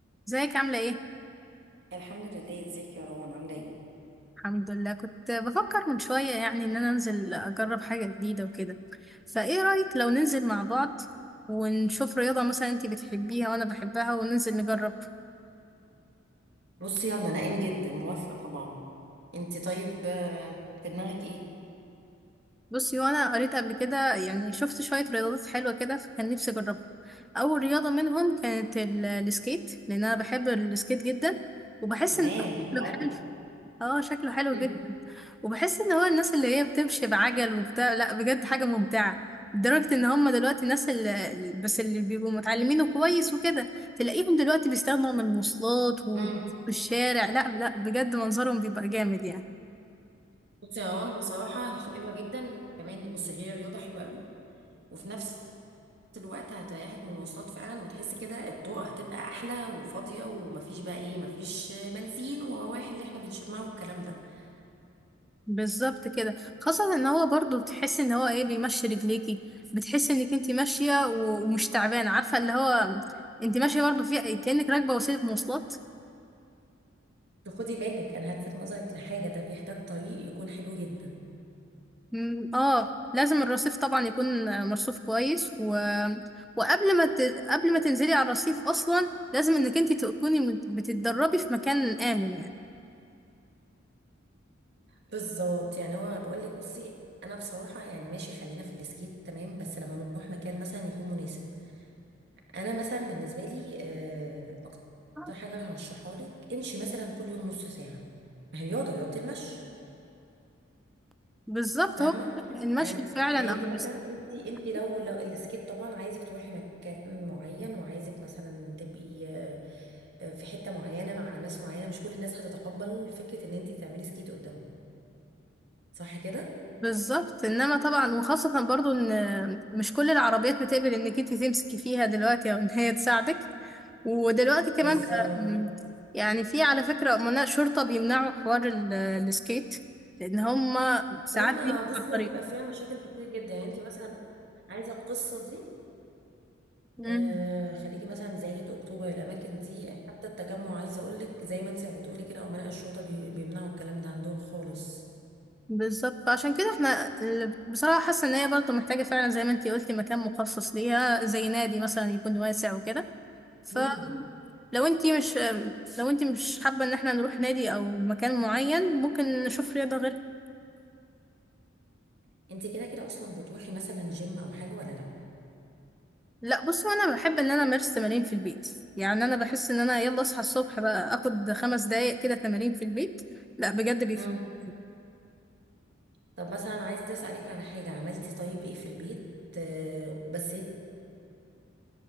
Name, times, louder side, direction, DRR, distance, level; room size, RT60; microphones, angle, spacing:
voice 1, 0.3-1.0 4.4-8.8 9.3-10.9 11.5-14.9 22.7-26.8 27.3-29.6 29.9-31.4 31.8-32.3 32.6-33.1 33.8-34.7 35.1-39.2 39.5-43.7 44.0-46.3 46.7-49.4 65.5-69.4 69.7-73.0 73.4-75.6 82.1-86.3 86.6-92.5 105.2-105.3 111.5-112.1 112.5-113.8 126.8-135.7 136.1-139.8 140.2-142.3 147.0-147.4 155.7-163.0 163.7-164.2 164.7-170.2 176.4-178.7 179.0-183.1 183.6-184.2, equal, ahead, 8 dB, 0.5 m, -27 dB
voice 2, 1.9-3.8 16.8-18.8 19.3-21.4 32.1-33.1 34.5-34.7 46.1-46.4 50.6-54.2 54.9-55.4 56.1-64.5 77.4-81.2 95.1-96.9 97.2-101.5 102.5-104.8 105.3-108.1 108.5-109.6 112.0-112.3 112.7-124.6 126.0-126.5 134.8-135.6 141.3-144.2 144.7-145.6 147.0-155.0 163.7-164.1 172.5-175.1 184.2-184.4 186.4-189.2 189.5-190.6, right 1 dB, 60° right, 0 dB, 2.2 m, -37 dB
15.5 x 10.5 x 7.3 m, 2.7 s
head